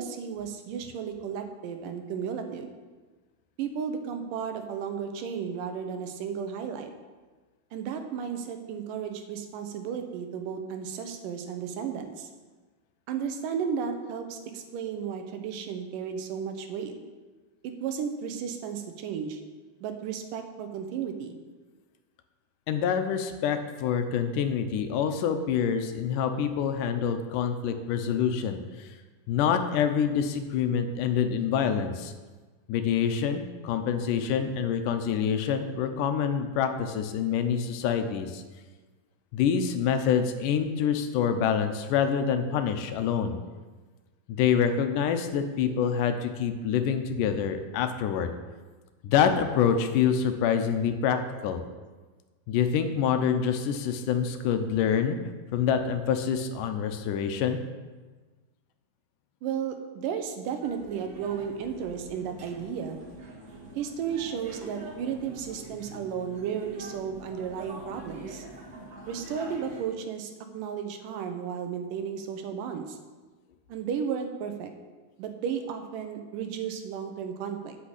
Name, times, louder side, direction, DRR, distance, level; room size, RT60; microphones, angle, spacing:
voice 1, 0.0-2.7 3.6-6.9 7.7-12.3 13.1-16.9 17.6-19.4 19.8-21.4 59.4-63.0 63.8-68.5 69.1-73.0 73.7-74.7 75.2-77.8, right 7 dB, 80° right, 6 dB, 2.5 m, -34 dB
voice 2, 22.7-28.9 29.3-32.1 32.7-38.4 39.3-43.4 44.3-48.3 49.0-51.6 52.5-55.2 55.5-57.6, left 7 dB, 80° left, 7 dB, 2.3 m, -26 dB
sound 1, 60.6-69.8, right 2 dB, 60° right, 2.5 m, -44 dB
8.6 x 5.7 x 8.1 m, 1.3 s
omnidirectional pair, 3.7 m